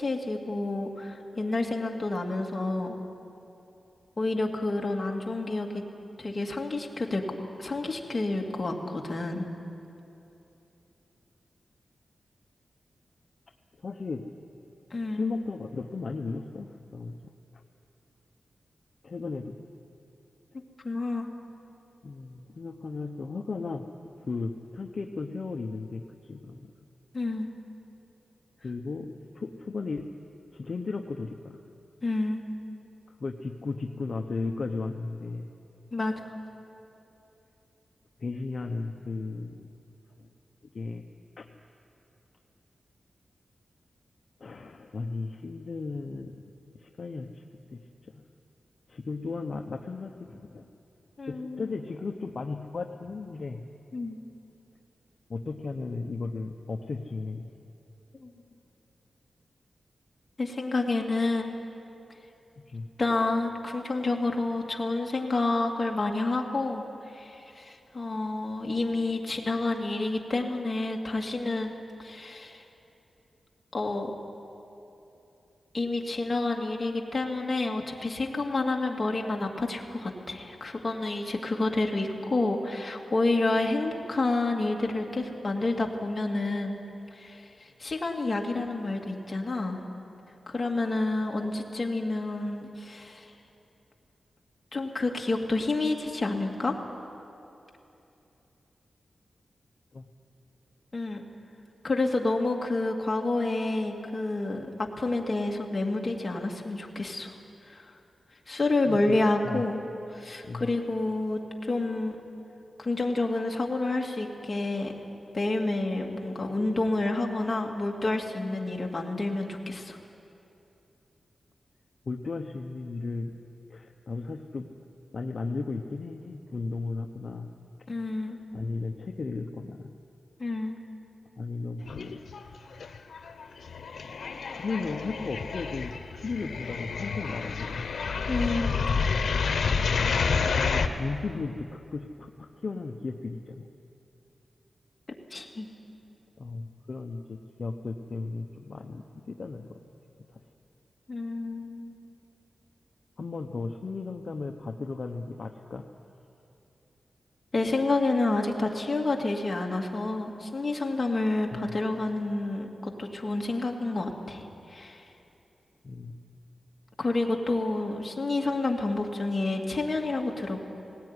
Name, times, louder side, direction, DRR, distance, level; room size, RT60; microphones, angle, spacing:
voice 1, 0.0-3.0 4.2-5.8 6.2-9.5 14.9-15.2 20.8-21.3 27.1-27.5 32.0-32.4 35.9-36.3 51.2-51.7 53.9-54.2 58.2-58.3 60.4-61.6 63.0-72.6 73.7-74.1 75.7-86.8 87.1-89.8 90.5-93.3 94.7-96.7 100.9-101.2 101.8-107.3 107.7-107.9 108.5-109.8 110.1-112.2 112.8-114.9 115.3-120.0 127.9-128.4 130.4-130.8 138.3-138.8 145.3-145.7 151.1-152.1 157.5-164.4 164.7-165.0 167.0-170.6, left 2 dB, 30° left, 0 dB, 2.2 m, -29 dB
voice 2, 13.8-14.2 15.1-17.1 19.0-19.6 22.0-23.9 24.2-26.7 28.6-30.1 30.5-31.6 33.2-35.5 38.2-39.6 40.7-41.0 41.4-41.5 44.4-46.4 46.8-47.4 47.7-48.1 48.9-50.6 51.3-53.6 55.3-57.4 62.6-62.9 99.9-100.0 108.8-109.6 110.4-110.7 122.1-123.4 123.7-124.7 125.1-127.5 128.5-129.9 131.4-132.2 132.6-132.9 134.5-137.9 140.4-143.6 146.4-149.8 153.2-155.8 161.5-161.7 165.8-166.1, left 3 dB, 50° left, 4 dB, 0.8 m, -35 dB
sound 1, 131.9-132.5 132.8-140.9, left 5 dB, 80° left, 1.1 m, -29 dB
19.0 x 18.5 x 9.7 m, 2.8 s
wide cardioid pair, 140°, 0 cm